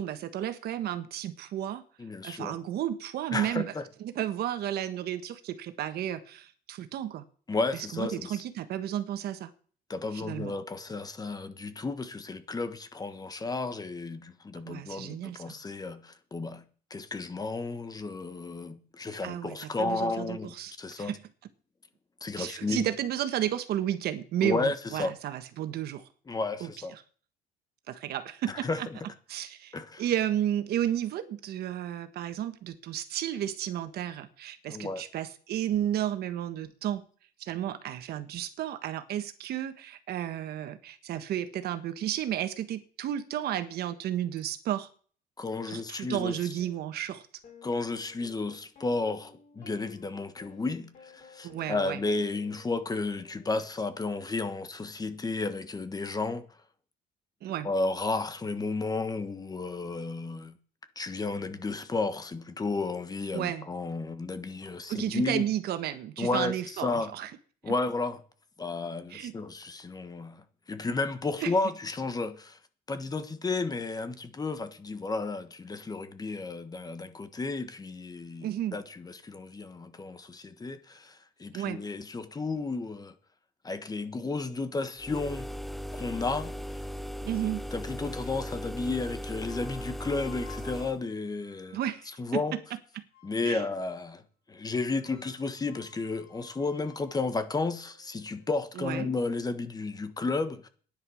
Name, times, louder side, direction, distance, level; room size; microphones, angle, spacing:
voice 1, 0.0-1.8 2.2-3.7 4.0-7.2 7.9-9.5 10.1-10.5 14.6-15.6 19.2-21.2 22.4-26.1 26.6-26.7 27.9-28.9 29.3-37.0 37.4-44.9 45.7-47.2 51.4-52.0 57.4-57.7 63.3-63.7 64.9-67.3 67.7-67.8 69.1-69.3 71.4-71.5 78.4-78.8 81.5-81.8 87.2-87.6 91.7-92.4 93.4-93.6 98.8-99.1, right 11 dB, 70° right, 1.4 m, -32 dB
voice 2, 2.0-2.6 3.3-3.8 7.5-8.4 9.9-16.6 16.9-21.1 22.2-22.9 24.4-25.1 26.3-26.9 28.5-29.0 29.7-30.0 34.7-35.0 45.4-46.4 47.6-56.5 57.6-60.6 60.9-65.5 66.2-67.1 67.6-68.2 68.6-72.6 72.9-83.1 83.6-85.5 85.9-86.5 87.7-91.8 92.2-92.6 93.2-94.2 94.5-100.7, left 3 dB, 20° left, 1.4 m, -33 dB
sound 1, 46.6-46.8 47.4-53.8, left 7 dB, 50° left, 5.2 m, -54 dB
sound 2, 85.0-91.0, equal, ahead, 0.5 m, -38 dB
sound 3, 89.5-92.3 93.1-94.2 94.8-98.7, left 8 dB, 80° left, 5.7 m, -56 dB
11.0 x 10.5 x 6.4 m
cardioid pair, 110°, 17 cm